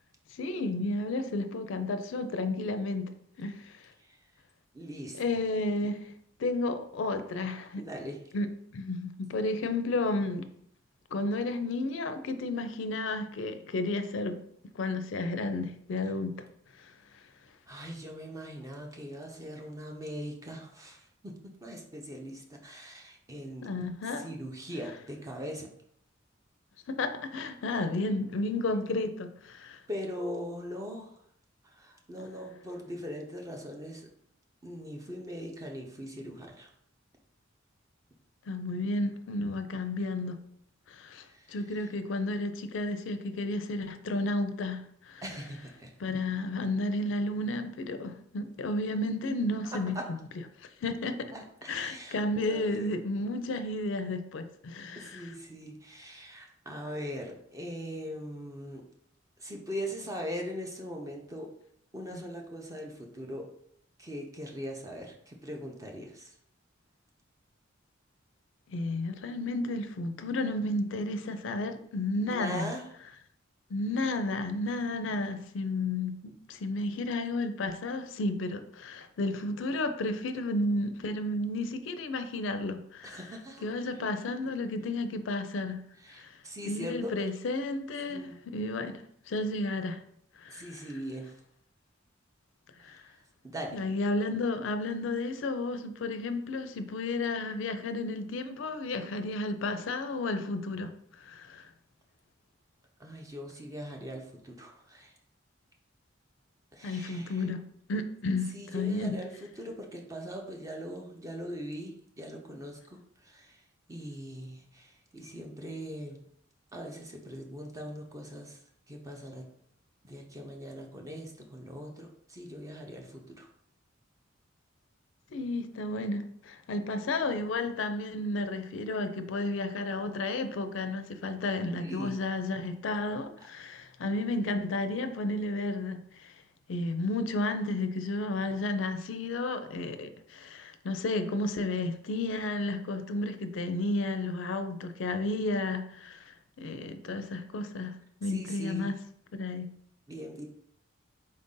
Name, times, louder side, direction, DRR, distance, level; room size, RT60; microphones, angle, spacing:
voice 1, 0.4-3.1 3.4-3.8 5.2-6.0 6.4-7.8 8.3-8.5 8.7-10.5 11.1-14.4 14.8-16.5 23.6-24.2 26.9-29.8 38.5-40.4 40.9-45.2 46.0-49.9 50.8-51.3 51.7-55.3 62.1-62.2 68.7-72.7 73.7-83.2 83.6-85.8 86.2-86.3 86.7-88.9 89.3-90.0 90.4-90.7 92.8-93.0 93.7-100.9 101.2-101.7 106.8-107.6 107.9-109.2 125.3-136.3 136.7-147.9 148.2-149.0 149.3-149.7, left 2 dB, 70° left, 9 dB, 0.4 m, -32 dB
voice 2, 4.7-5.2 7.8-8.2 16.0-16.1 17.7-23.7 24.1-25.7 29.9-31.2 31.6-34.1 34.6-36.7 41.2-41.9 45.2-45.9 49.6-50.1 51.3-52.9 55.0-58.8 59.4-61.5 61.9-63.5 64.0-66.3 72.3-72.9 83.0-83.7 86.0-87.3 88.1-88.4 90.5-91.4 92.8-93.8 103.0-105.1 106.7-107.5 108.5-113.6 113.9-116.2 116.7-118.6 118.9-119.5 120.0-123.5 131.8-132.2 148.2-148.9 150.1-150.4, equal, 15° right, 2 dB, 0.6 m, -41 dB
4.1 x 2.6 x 3.7 m, 0.68 s
head